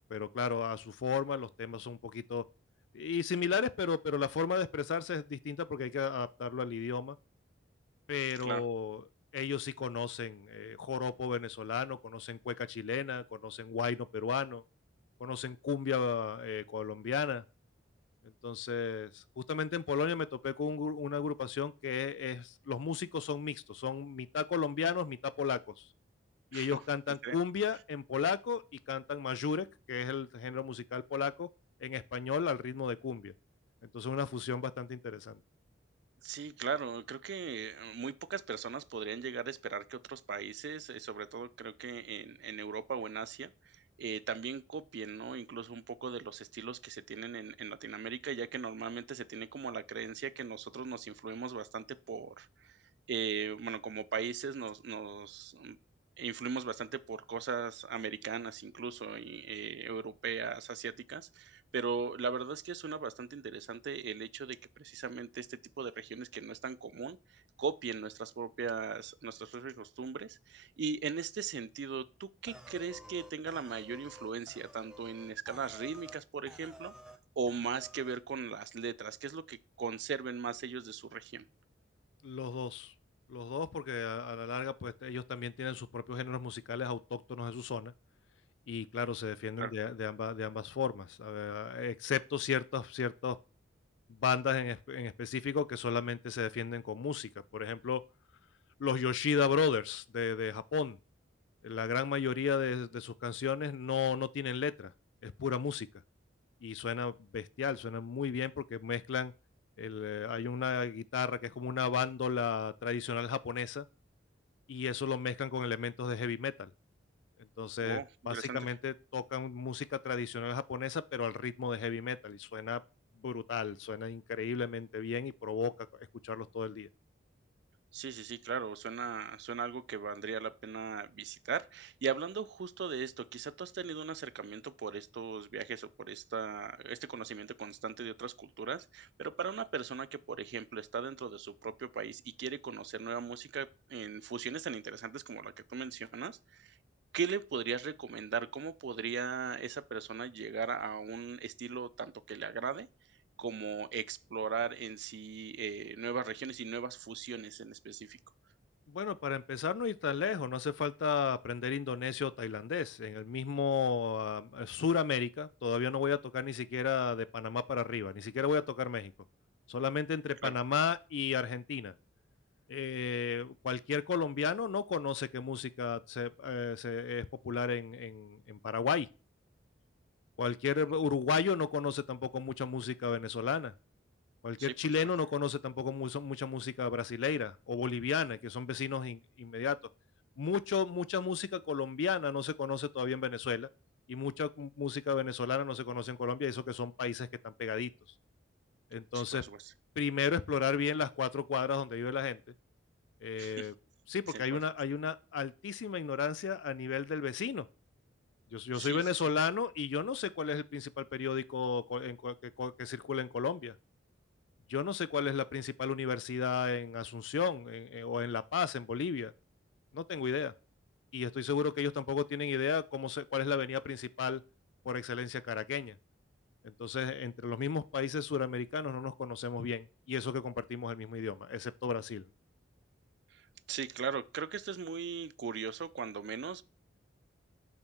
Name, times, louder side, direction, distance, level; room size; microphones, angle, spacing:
voice 1, 0.1-2.4 2.9-7.2 8.1-9.0 9.3-14.6 15.2-17.4 18.4-25.8 26.5-28.6 28.9-31.5 31.8-33.3 33.8-35.4 82.2-82.9 83.3-87.9 88.7-93.4 94.1-98.0 98.8-101.0 101.6-104.9 105.2-105.9 106.6-109.3 109.8-113.9 114.7-116.7 117.6-118.0 118.3-122.8 123.2-125.7 126.0-126.9 158.9-169.1 169.7-171.9 172.7-179.1 180.4-183.7 184.4-189.8 190.4-193.7 194.1-197.9 198.9-199.4 200.0-202.4 203.2-203.7 204.1-207.7 208.5-213.7 214.7-219.3 219.9-220.5 221.1-224.4 224.9-225.9 226.6-232.3, left 6 dB, 75° left, 0.4 m, -34 dB
voice 2, 36.2-43.5 44.0-52.8 53.1-55.8 56.2-76.9 77.4-81.4 89.6-89.7 117.8-118.7 127.9-146.7 147.1-152.9 153.4-158.2 170.4-170.6 184.6-184.7 199.1-199.6 203.4-203.7 204.3-204.6 208.7-209.0 233.3-233.4 233.7-236.6, right 6 dB, 65° right, 0.4 m, -38 dB
sound 1, 72.5-76.2 76.5-77.2 77.5-78.2, equal, 5° right, 0.5 m, -52 dB
8.7 x 6.5 x 3.0 m
head